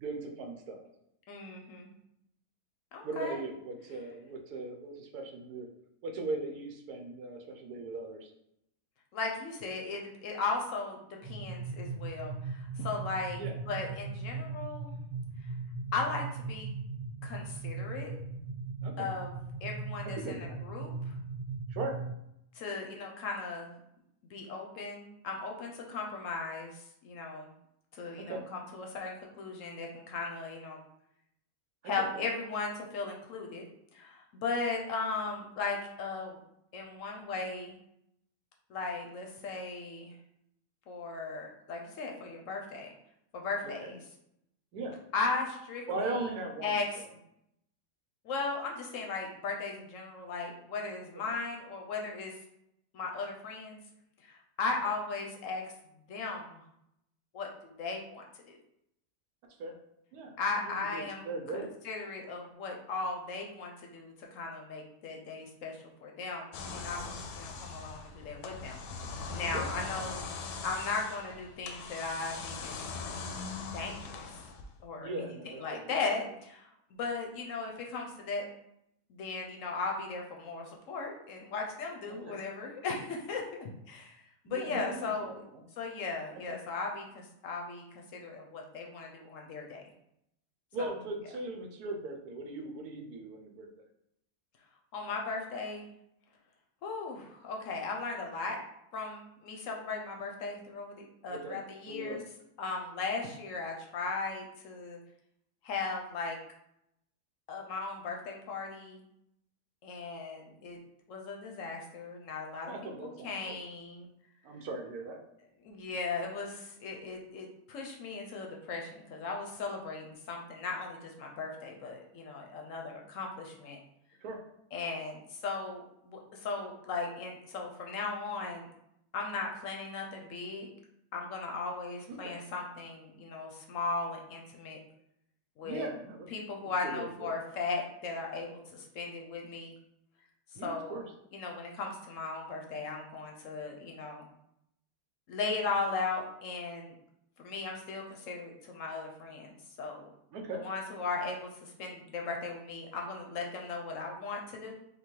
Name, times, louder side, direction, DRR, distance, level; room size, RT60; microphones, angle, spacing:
voice 1, 0.0-0.8 3.0-5.7 6.0-8.3 13.4-13.6 18.8-19.1 20.2-20.6 21.7-22.0 28.1-28.4 31.8-32.3 43.8-43.9 44.7-45.0 45.9-47.1 51.1-51.2 59.6-59.7 60.1-60.3 60.6-61.7 69.5-69.7 75.0-76.1 82.1-82.4 84.5-85.6 86.5-86.6 90.7-93.7 101.3-101.6 101.9-102.2 112.7-113.6 114.4-115.2 124.2-124.4 132.1-132.4 135.6-136.3 136.8-137.4 140.5-141.0 150.3-150.6, right 2 dB, 85° right, 3 dB, 1.2 m, -39 dB
voice 2, 1.3-1.9 2.9-3.4 9.1-14.9 15.9-16.7 17.2-18.1 19.0-19.3 19.6-20.9 22.5-23.8 24.3-27.5 27.9-30.8 31.8-33.7 33.9-36.4 36.7-37.8 38.7-40.1 40.9-42.9 43.3-44.0 45.1-46.3 46.6-46.9 48.2-52.3 52.9-53.8 54.3-55.7 56.1-56.6 57.3-58.6 60.4-61.3 61.8-68.8 69.3-70.2 70.6-72.8 73.7-74.4 74.8-75.1 75.4-78.4 79.1-84.1 84.4-85.4 85.8-89.8 90.8-90.9 94.9-95.9 96.8-98.6 98.9-102.2 102.6-105.0 105.6-106.4 107.5-109.0 109.8-110.8 111.1-112.7 113.0-114.1 115.6-123.8 124.7-128.7 129.1-130.7 131.1-134.8 135.6-135.9 136.3-139.7 140.6-144.3 145.3-147.0 147.4-150.1 150.5-154.7, left 4 dB, 70° left, 1 dB, 0.9 m, -37 dB
sound 1, 11.2-22.1, right 4 dB, 50° right, 0.4 m, -39 dB
sound 2, 66.5-74.8, left 4 dB, 85° left, 1.1 m, -41 dB
5.2 x 2.3 x 3.1 m, 0.79 s
omnidirectional pair, 1.6 m